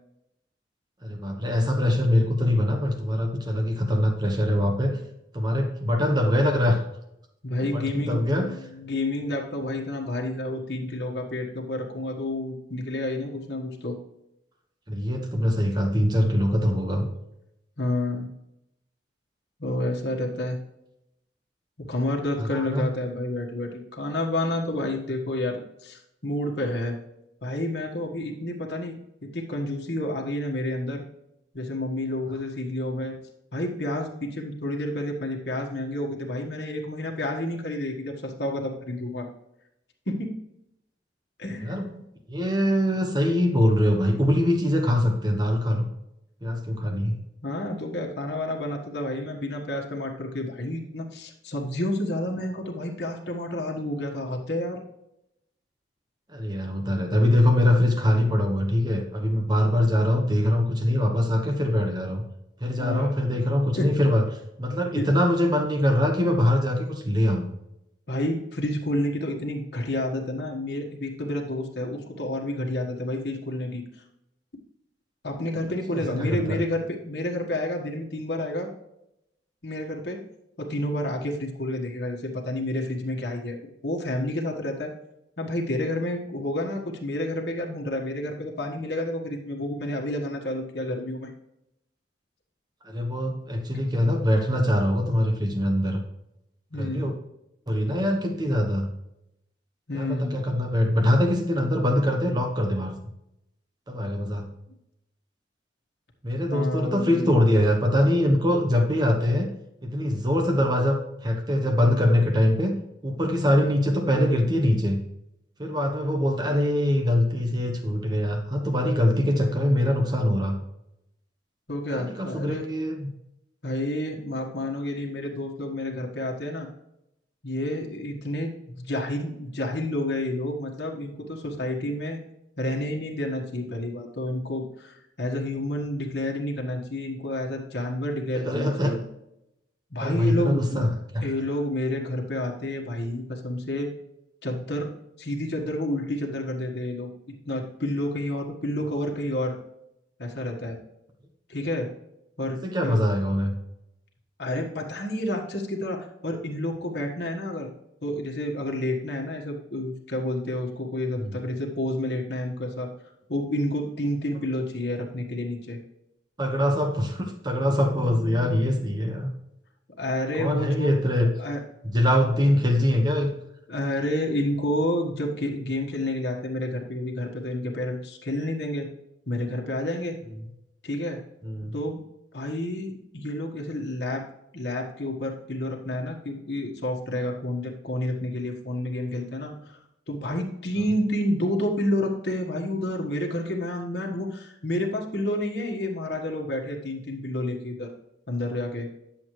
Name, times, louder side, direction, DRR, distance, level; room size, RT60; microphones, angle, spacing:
voice 1, 1.0-5.0 5.3-6.8 7.6-8.5 14.9-17.1 22.4-22.9 41.6-42.0 42.3-45.9 46.4-47.2 56.3-62.2 62.6-64.3 64.6-67.5 75.9-76.6 92.8-96.0 96.7-97.1 97.7-98.9 99.9-103.0 103.9-104.5 106.2-109.5 109.8-111.0 111.2-112.7 113.0-115.0 115.6-120.6 121.9-123.1 138.3-138.9 140.0-141.3 152.6-153.5 161.1-161.4 166.4-169.3 170.4-171.3 171.8-173.3 181.4-181.7, left 1 dB, 25° right, 4 dB, 1.3 m, -23 dB
voice 2, 7.4-14.0 17.8-18.3 19.6-20.6 21.9-27.0 27.4-31.0 31.5-33.1 33.5-39.3 40.1-40.3 41.4-41.9 47.4-54.8 62.7-63.1 63.8-63.9 64.9-65.1 68.1-73.8 75.2-78.7 79.6-80.2 80.6-84.9 85.4-91.3 96.7-97.2 99.9-100.4 106.5-107.3 121.7-122.7 123.6-126.7 127.4-132.2 132.6-139.0 139.9-140.8 141.2-143.9 144.4-144.9 145.2-147.1 147.4-149.6 150.2-150.8 151.5-151.9 152.4-153.1 154.4-157.7 158.0-162.9 163.3-165.8 170.0-171.1 171.4-171.6 173.7-178.9 179.3-180.2 180.8-181.2 181.7-182.0 182.3-184.2 184.5-189.8 190.1-197.9 198.3-198.9, left 1 dB, 65° left, -1 dB, 1.5 m, -29 dB
11.0 x 7.1 x 3.2 m, 0.84 s
head